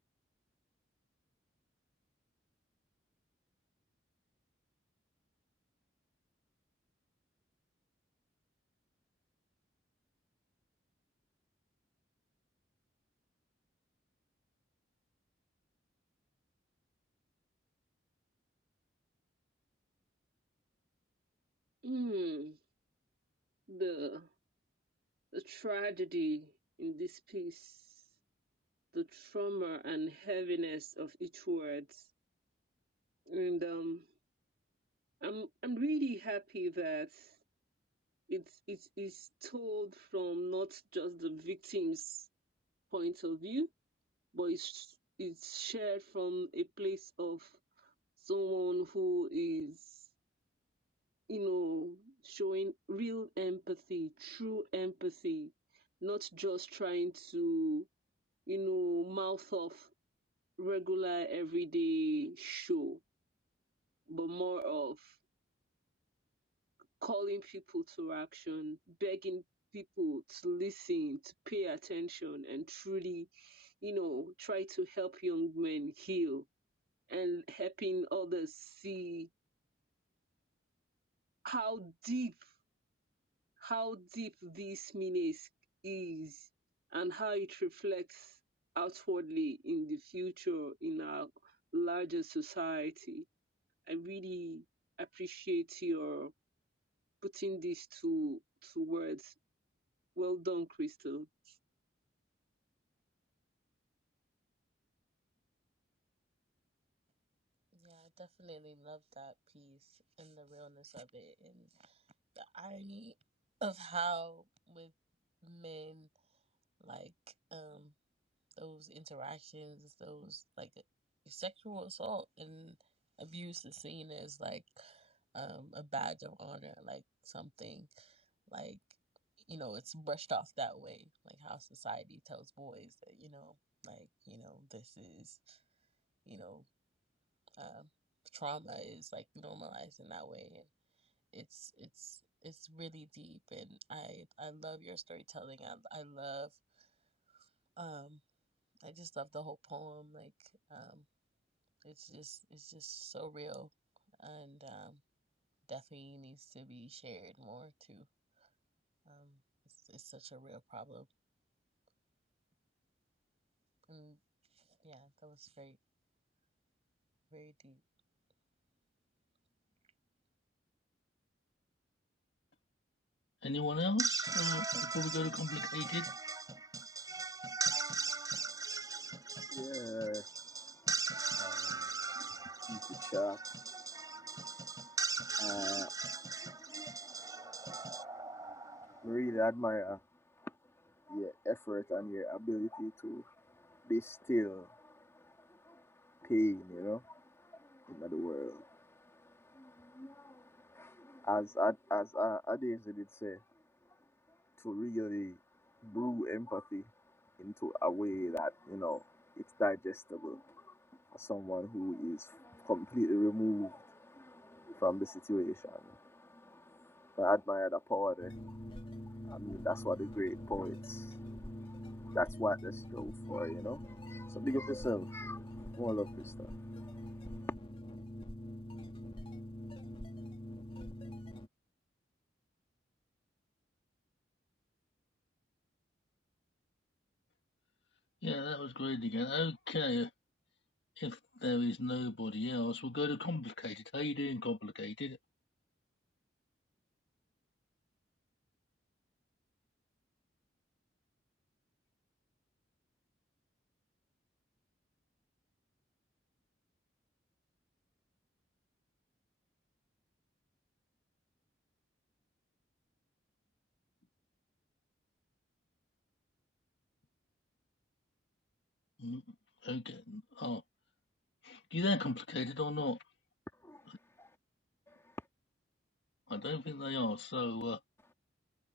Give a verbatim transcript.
Hmm. The the tragedy in this piece, the trauma and heaviness of each word. And um I'm I'm really happy that it's it is told from not just the victim's point of view, but it's it's shared from a place of someone who is, you know, showing real empathy, true empathy, not just trying to, you know, mouth off regular everyday show, but more of calling people to action, begging people to listen, to pay attention, and truly, you know, try to help young men heal, and helping others see how deep, how deep this menace is, and how it reflects outwardly in the future in our larger society. I really appreciate your putting this to to words. Well done, Crystal. Yeah, I definitely love that piece and the realness of it and the irony of how with men, like um those interactions, those like sexual assault and abuse is seen as like um a badge of honor, like something like, you know, it's brushed off that way, like how society tells boys that, you know, like, you know, this is, you know, uh, trauma is like normalized in that way, and it's it's it's really deep. And I I love your storytelling. I I love um I just love the whole poem. Like um it's just it's just so real, and um definitely needs to be shared more too. Um it's it's such a real problem. And yeah, that was very very deep. Anyone else uh, before we go to complicated? Yeah. Um, into chat. Uh, really admire your effort and your ability to be still pain, you know, in the world. As as uh, Adesa did say, to really brew empathy into a way that, you know, it's digestible for someone who is completely removed from the situation. I admire the power there. I mean, that's what the great poets, that's what they strove for, you know. So big up yourself. More love this stuff. Yeah, that was great again. Okay, if there is nobody else, we'll go to complicated. How you doing, complicated? Mm, okay. Oh, you there, complicated or not? I don't think they are. So, uh,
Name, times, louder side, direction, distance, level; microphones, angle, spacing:
voice 1, 21.8-22.6 23.7-24.3 25.3-26.5 26.8-27.8 28.9-32.0 33.3-34.1 35.2-37.3 38.3-42.2 42.9-43.7 44.3-44.9 45.2-47.5 48.3-49.8 51.3-55.5 56.0-57.9 58.5-59.9 60.6-63.0 64.1-65.1 67.0-69.4 69.7-76.4 77.1-79.3 81.4-82.4 83.6-85.5 85.8-86.4 86.9-88.3 88.8-91.3 91.7-93.2 93.9-94.6 95.0-96.3 97.2-99.3 100.2-101.3, right 1 dB, 55° right, 2.0 m, -37 dB
voice 2, 107.7-109.9 110.2-112.0 112.4-113.2 113.6-114.9 115.4-116.1 116.8-117.1 117.5-117.9 118.6-120.7 121.3-122.8 123.2-128.2 128.5-128.8 129.5-133.5 133.8-135.6 136.3-136.6 137.6-137.9 138.3-140.7 141.3-146.5 147.4-147.5 147.8-148.2 148.8-151.0 151.8-153.7 154.2-155.0 155.7-158.1 159.1-159.4 159.9-161.1 163.9-164.2 164.8-165.8 167.3-167.8, right 3 dB, 35° right, 5.5 m, -47 dB
voice 3, 173.4-176.1 238.2-240.1 241.0-245.2 269.0-269.2 269.6-270.6 271.4-273.0 273.9-274.0 276.3-277.8, left 2 dB, 70° left, 1.9 m, -36 dB
sound 1, 173.8-189.1, right 4 dB, 20° right, 5.7 m, -39 dB
voice 4, 179.5-180.3 181.4-183.6 183.9-184.1 185.4-185.9 186.2-187.1 187.4-188.5 188.9-190.0 191.1-193.2 193.7-195.8 196.2-198.8 199.1-203.4 204.6-205.4 205.8-206.8 207.4-209.0 209.4-210.7 211.1-218.3 219.3-221.5 222.0-226.5 273.6-273.8 274.2-274.3, left 1 dB, 15° left, 3.2 m, -37 dB
sound 2, 218.2-231.5, left 1 dB, 30° left, 1.9 m, -45 dB
head